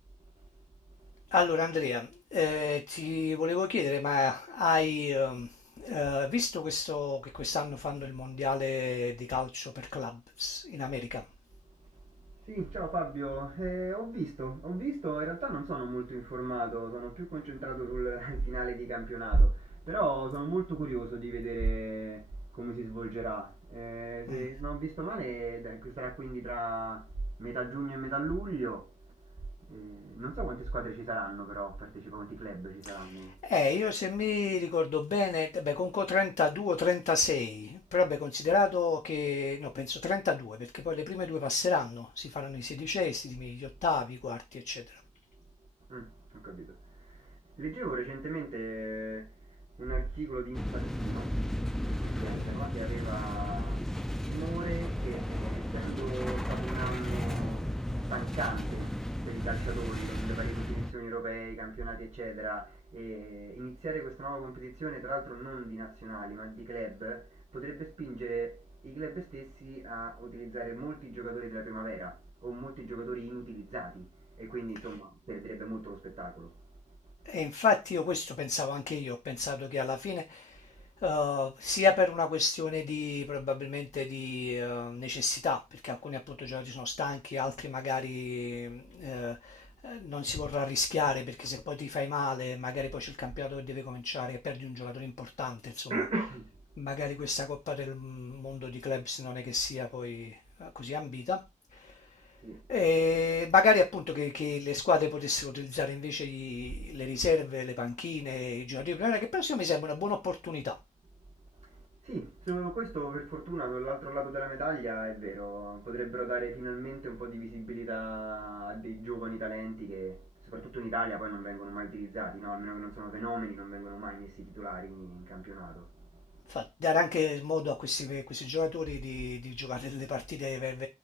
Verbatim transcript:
Allora Andrea, eh, ti volevo chiedere, ma hai ehm, eh, visto questo, che quest'anno fanno il mondiale di calcio per clubs in America? Sì, ciao Fabio. Eh, ho visto, ho visto, in realtà non sono molto informato, sono più concentrato sul finale di campionato, però sono molto curioso di vedere come si svolgerà. Eh, Mm. se non ho visto male, dai, sarà quindi tra metà giugno e metà luglio. Eh, non so quante squadre ci saranno, però partecipa, quanti club ci saranno. Eh, io se mi ricordo bene, beh, conco trentadue o trentasei, però beh, considerato che, no, penso trentadue, perché poi le prime due passeranno, si faranno i sedicesimi, gli ottavi, i quarti, eccetera. Mm, ho capito. Leggevo recentemente eh, un articolo di Infantino che afferma che aveva timore che essendo stato un anno stancante per i calciatori, con le varie competizioni europee, i campionati eccetera, e iniziare questa nuova competizione tra l'altro non di nazionali ma di club potrebbe spingere i club stessi a utilizzare molti giocatori della primavera o molti giocatori inutilizzati e quindi insomma perderebbe molto lo spettacolo. E infatti io questo pensavo anche io, ho pensato che alla fine, eh, sia per una questione di probabilmente di eh, necessità, perché alcuni appunto giocatori sono stanchi, altri magari eh, eh, non si vorrà rischiare perché se poi ti fai male, magari poi c'è il campionato che deve cominciare e perdi un giocatore importante, insomma, magari questa Coppa del Mondo di Clubs non è che sia poi eh, così ambita. Sì. E magari appunto che, che le squadre potessero utilizzare invece i- le riserve, le panchine, i giocatori di primavera, che però secondo me sembra una buona opportunità. Sì, su questo per fortuna dall'altro lato della medaglia è vero, potrebbero dare finalmente un po' di visibilità a dei giovani talenti che soprattutto in Italia poi non vengono mai utilizzati, no? Almeno che non sono fenomeni, non vengono mai messi titolari in campionato. Fa- dare anche il modo a questi, questi giocatori di, di giocare delle partite vere,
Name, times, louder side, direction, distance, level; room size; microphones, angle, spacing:
voice 1, 1.3-10.1 10.4-11.2 24.3-24.5 32.9-45.0 52.3-52.6 77.3-80.7 81.0-95.9 96.8-101.4 101.7-102.1 102.7-110.8 126.5-130.9, left 4 dB, 65° left, 0.5 m, -31 dB
voice 2, 11.9-33.4 45.9-77.1 95.9-96.6 102.4-102.6 111.5-126.2, right 2 dB, 60° right, 1.5 m, -37 dB
sound 1, 50.5-60.9, equal, 5° left, 0.3 m, -34 dB
5.9 x 2.6 x 3.0 m
wide cardioid pair, 95°, 13 cm